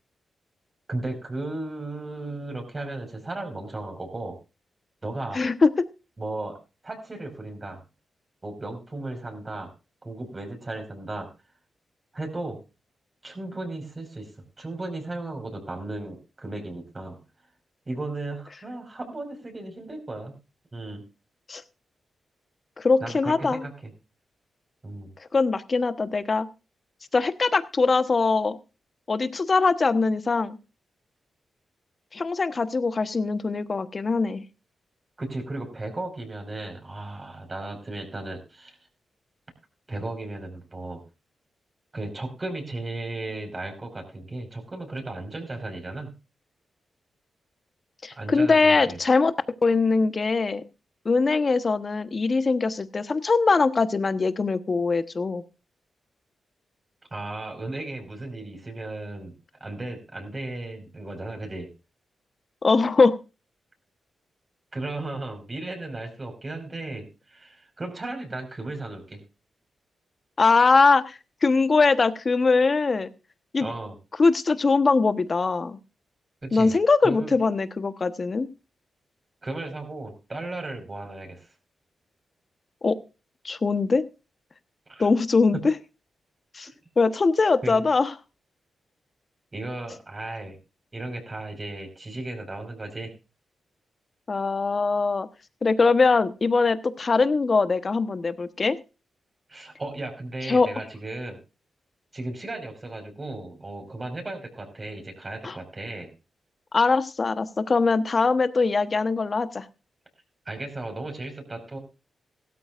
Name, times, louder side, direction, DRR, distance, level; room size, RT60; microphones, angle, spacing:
voice 1, 0.9-4.4 5.0-5.4 6.2-6.6 6.8-7.8 8.4-9.7 10.0-11.3 12.1-12.6 13.2-14.3 14.6-17.2 17.9-20.3 20.7-21.0 23.0-23.9 24.8-25.1 35.2-38.7 39.9-41.0 41.9-46.1 48.2-49.0 57.1-61.7 64.7-69.2 73.6-74.0 76.4-76.8 77.0-77.4 79.4-81.5 84.9-85.1 85.5-85.6 87.6-87.8 89.5-90.6 90.9-93.1 99.5-101.4 102.1-106.1 110.5-111.8, right 2 dB, 35° right, 3 dB, 5.3 m, -35 dB
voice 2, 5.3-5.9 21.5-21.6 22.8-23.6 25.3-26.5 27.1-28.6 29.1-30.6 32.1-34.4 48.0-49.3 49.6-50.6 51.0-55.4 62.6-63.2 70.4-73.1 73.5-73.7 74.2-75.8 76.5-78.5 82.8-83.0 83.4-84.0 85.0-85.7 86.5-86.7 87.0-88.1 94.3-95.3 95.6-98.8 100.4-100.7 105.4-105.6 106.7-109.6, left 4 dB, 45° left, 12 dB, 1.1 m, -22 dB
16.5 x 13.0 x 2.5 m, 0.30 s
supercardioid pair, 50°, 0 cm